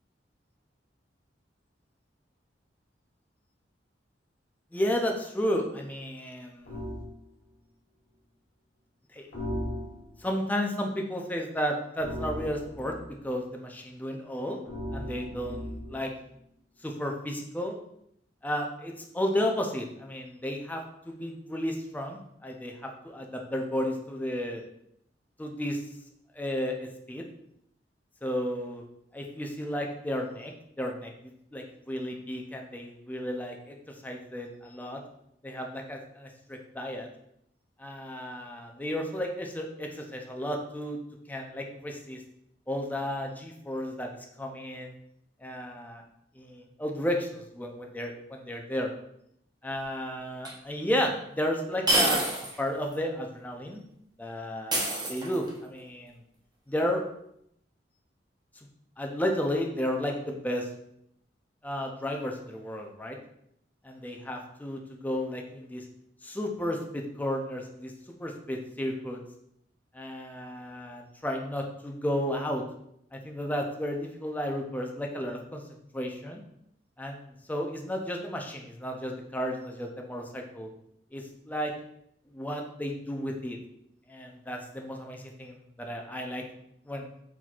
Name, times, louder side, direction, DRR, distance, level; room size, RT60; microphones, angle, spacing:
voice 1, 4.7-6.8 9.1-9.3 10.2-13.0 13.2-14.6 14.9-16.1 16.8-17.8 18.4-24.6 25.4-25.8 26.3-27.2 28.2-28.8 29.1-31.1 31.5-35.0 35.4-37.1 37.8-41.0 41.3-42.2 42.7-44.9 45.4-46.0 46.4-48.9 49.6-53.8 54.2-54.8 55.1-56.1 56.7-57.1 59.0-60.7 61.6-63.2 63.8-65.8 66.2-67.9 68.2-69.2 69.9-72.6 73.1-75.6 75.9-76.4 77.0-77.2 77.5-80.7 81.1-81.7 82.3-83.6 84.1-86.4 86.9-87.1, equal, 10° left, 2 dB, 0.5 m, -33 dB
sound 1, 6.7-7.1 9.3-10.3 12.0-13.1 14.6-16.0, left 1 dB, 60° left, 1.0 m, -36 dB
sound 2, 50.4-50.5 51.9-52.6 52.9-53.0 54.7-55.6, right 1 dB, 25° right, 0.8 m, -26 dB
4.4 x 4.1 x 2.4 m, 0.75 s
head